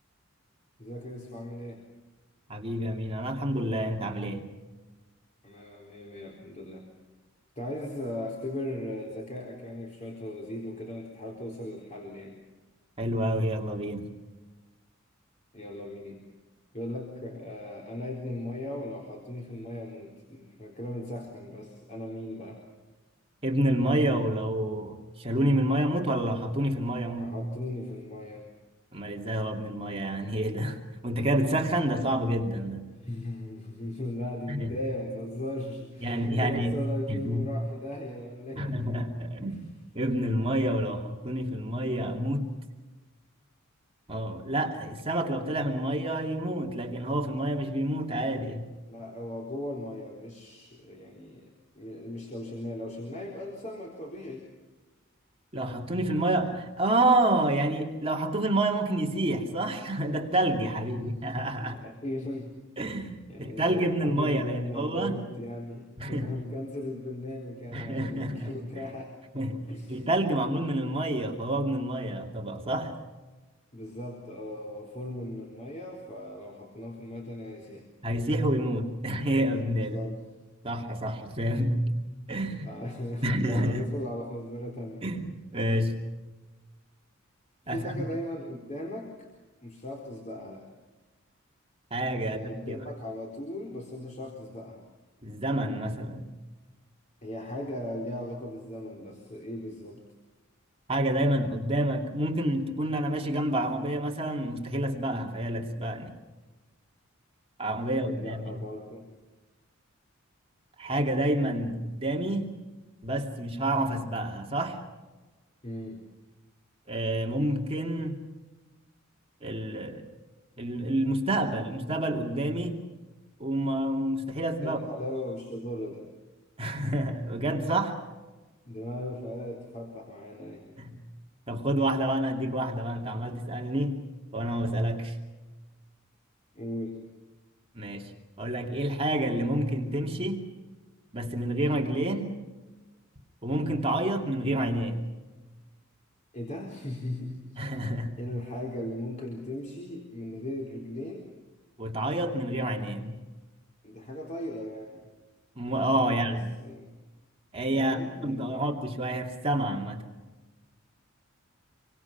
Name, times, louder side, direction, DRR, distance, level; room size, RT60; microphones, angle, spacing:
voice 1, 0.8-1.8 5.4-6.9 7.6-12.4 15.5-16.3 16.7-22.6 27.2-28.5 33.0-39.0 39.4-39.6 48.9-51.5 51.7-54.4 60.7-62.6 63.3-69.1 69.7-70.0 73.7-77.9 79.7-80.2 82.6-85.0 87.6-89.3 89.6-90.7 92.1-94.8 97.2-100.0 107.8-109.1 115.6-116.0 124.6-126.0 128.6-130.7 136.5-137.0 146.3-147.7 148.2-151.3 153.8-155.1 156.0-156.9 157.7-158.7, left 1 dB, 35° left, 0 dB, 4.1 m, -38 dB
voice 2, 2.5-4.5 13.0-14.0 23.4-27.4 28.9-32.8 34.5-34.8 36.0-36.8 37.1-37.5 38.6-39.6 39.9-42.5 44.1-48.7 55.5-61.8 62.8-65.2 66.0-66.3 67.7-68.5 69.3-72.9 78.0-80.0 80.6-81.8 82.3-82.7 83.2-83.8 85.0-86.0 87.7-88.0 91.9-92.8 95.2-96.3 100.9-106.1 107.6-108.6 110.8-112.5 113.0-114.8 116.9-118.2 119.4-120.1 120.6-122.8 123.4-124.8 126.6-128.0 130.8-130.9 131.5-134.0 134.3-135.2 137.7-138.1 138.4-140.4 141.1-142.3 143.4-145.0 147.6-148.1 151.8-153.2 155.6-156.5 157.5-160.1, right 1 dB, 30° right, 1 dB, 2.7 m, -28 dB
27.5 x 24.0 x 6.0 m, 1.2 s
head